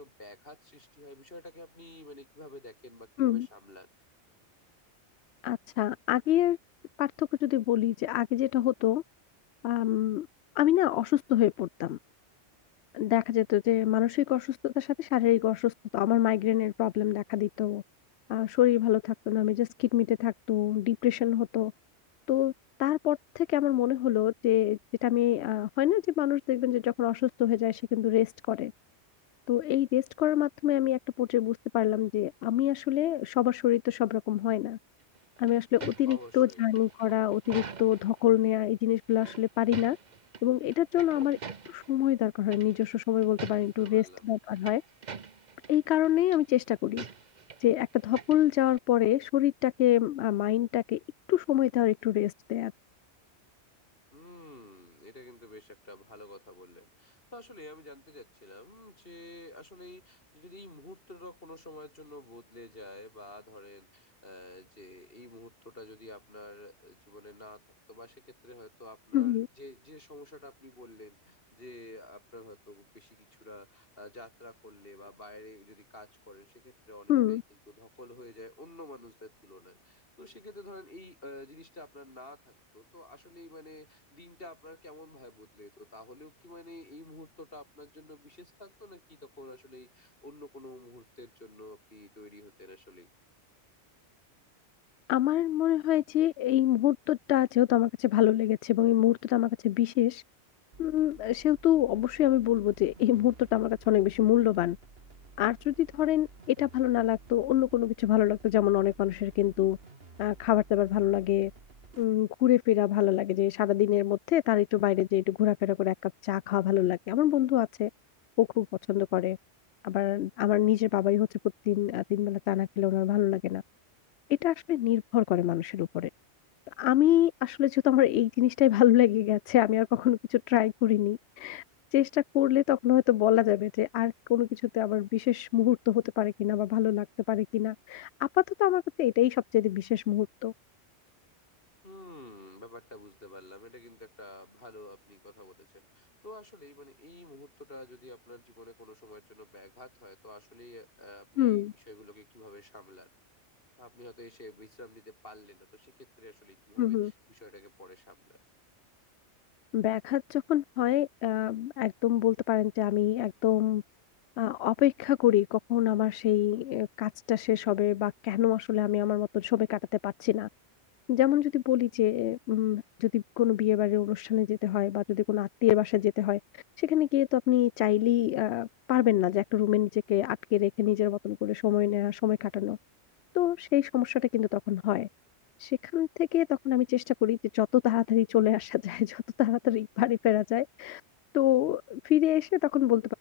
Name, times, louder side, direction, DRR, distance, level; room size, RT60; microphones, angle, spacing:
voice 1, 0.0-3.9 36.1-36.7 43.5-44.2 54.1-67.6 67.9-93.1 141.8-153.1 153.8-158.4, left 1 dB, 50° left, 6.3 m, -49 dB
voice 2, 5.4-6.6 7.0-9.0 9.6-10.3 10.6-12.0 12.9-17.8 18.3-21.7 22.3-22.5 22.8-28.7 29.5-34.8 35.4-40.0 40.4-41.4 41.7-44.8 45.7-47.0 47.6-51.0 51.3-52.7 69.1-69.5 77.1-77.4 95.1-100.2 100.8-104.8 105.4-109.8 110.2-111.5 112.0-117.9 118.4-119.4 119.8-121.3 121.7-123.6 124.3-126.1 126.8-131.6 131.9-140.5 151.4-151.7 156.8-157.1 159.7-163.8 164.4-170.5 171.1-176.4 176.8-182.8 183.3-185.1 185.6-191.0 191.3-193.1, left 13 dB, 70° left, 0.8 m, -26 dB
sound 1, 35.1-38.2 39.1-40.4 40.7-41.9 42.5-42.9 43.2-43.9 44.3-45.8 46.0-46.4 47.0-47.7 48.0-48.8, right 5 dB, 40° right, 1.1 m, -44 dB
sound 2, 100.7-112.0, right 3 dB, 55° right, 2.5 m, -53 dB
open air
omnidirectional pair, 1.2 m